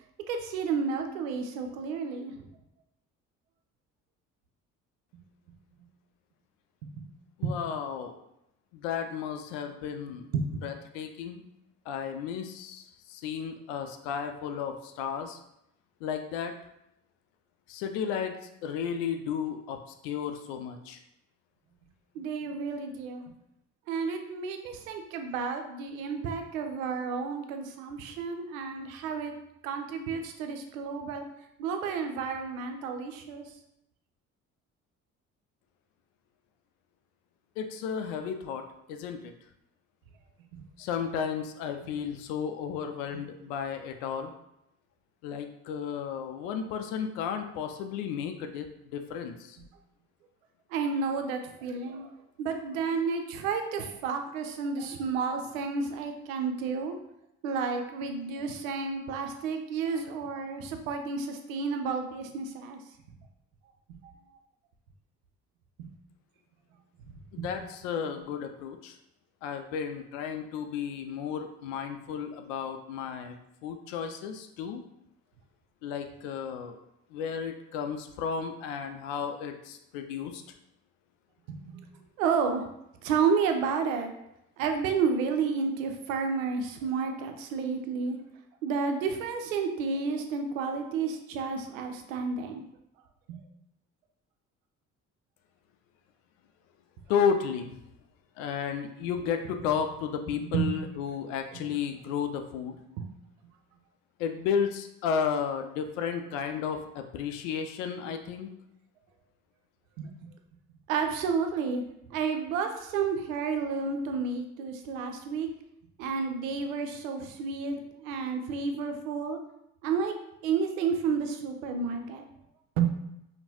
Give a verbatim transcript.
We could see the Milky Way so clearly. Wow, that must have been breathtaking. I miss seeing a sky full of stars like that. City lights really do obscure so much. They really do. And it made me think about the impact of our own consumption and how it contributes to these global global environmental issues. It's a heavy thought, isn't it? Sometimes I feel so overwhelmed by it all. Like uh, one person can't possibly make a di- difference. I know that feeling. But then I try to focus on the small things I can do, like reducing plastic use or supporting sustainable businesses. That's a good approach. I've been trying to be more mindful about my food choices too, like uh, where it comes from and how it's produced. Oh, tell me about it. I've been really into farmers markets lately. The difference in taste and quality is just outstanding. Totally. And you get to talk to the people who actually grow the food. It builds a different kind of appreciation, I think. Absolutely. I bought some heirloom tomatoes last week and they were so sweet and flavorful, unlike anything from the supermarket.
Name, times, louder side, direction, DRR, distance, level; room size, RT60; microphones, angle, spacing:
voice 1, 0.3-2.4 6.8-6.9 7.4-7.6 10.5-10.6 22.2-23.3 23.9-29.3 29.6-31.2 31.6-33.4 40.5-40.6 50.7-52.1 52.4-57.0 57.4-62.8 64.0-64.1 65.8-65.9 67.1-67.5 81.5-81.8 82.2-82.7 83.0-84.1 84.6-88.2 88.6-92.6 93.3-93.4 100.5-100.7 110.0-110.3 110.9-111.8 112.1-115.5 116.0-119.4 119.8-120.1 120.4-122.3 122.8-123.0, right 5 dB, 70° right, 5 dB, 0.6 m, -31 dB
voice 2, 7.4-8.1 8.7-10.3 10.6-11.4 11.9-15.4 16.0-16.5 17.7-21.0 37.6-39.3 40.8-44.3 45.2-48.7 48.9-49.6 67.3-69.0 69.4-73.3 73.6-74.8 75.8-76.8 77.1-80.4 97.1-97.7 98.4-102.8 104.2-108.5, left 7 dB, 60° left, 6 dB, 0.5 m, -33 dB
5.2 x 2.2 x 2.9 m, 0.82 s
figure-of-eight pair, 50°, 43 cm